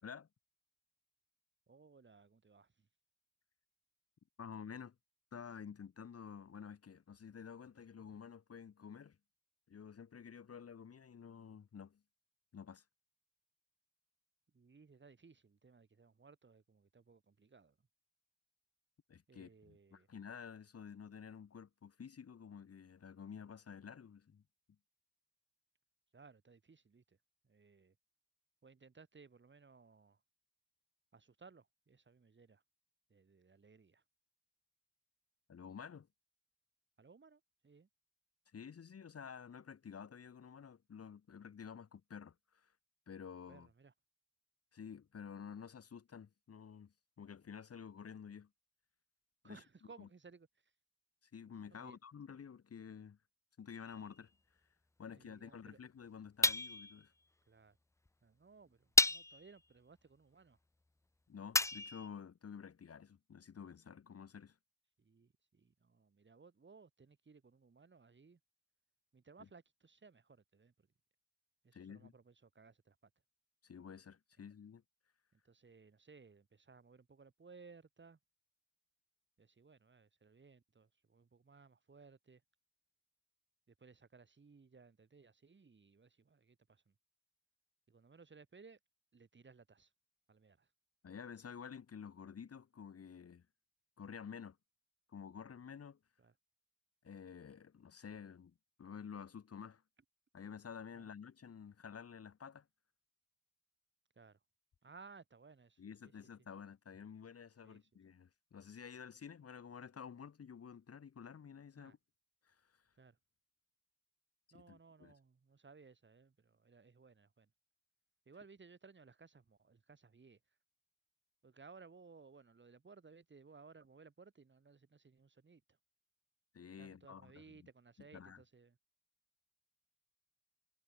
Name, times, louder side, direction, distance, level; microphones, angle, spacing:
voice 1, 1.7-2.9 14.5-17.8 19.3-20.1 26.1-27.2 27.4-28.0 28.6-30.2 31.1-32.6 33.1-34.0 37.0-37.9 43.5-43.9 49.4-50.7 51.7-52.0 55.0-55.8 57.5-57.8 58.2-60.6 65.0-68.4 69.1-70.9 71.6-73.1 75.3-78.2 79.4-82.4 83.7-86.9 87.9-88.8 89.1-89.9 90.3-90.7 96.2-96.3 100.9-101.1 104.2-104.4 104.8-106.1 107.6-107.8 111.8-112.0 113.0-113.2 114.5-117.5 118.3-120.4 121.4-125.8 126.8-128.8, right 4 dB, 40° right, 3.9 m, -61 dB
voice 2, 4.4-4.9 5.3-9.2 9.7-12.0 12.5-12.8 19.1-24.4 35.5-36.1 38.5-42.7 43.1-43.7 44.7-48.5 49.4-49.6 50.0-50.1 51.3-53.2 53.6-54.3 55.0-57.1 61.3-64.6 71.7-72.1 73.6-74.8 91.0-93.5 94.0-94.6 95.1-96.0 97.0-99.8 100.3-102.7 105.8-112.0 112.4-112.8 114.5-115.1 126.5-127.7 128.1-128.4, left 7 dB, 55° left, 1.2 m, -51 dB
sound 1, 53.9-54.0 56.4-57.0 58.1-58.2 59.0-59.5 61.5-62.1, left 2 dB, 10° left, 0.4 m, -31 dB
wide cardioid pair, 165°, 30 cm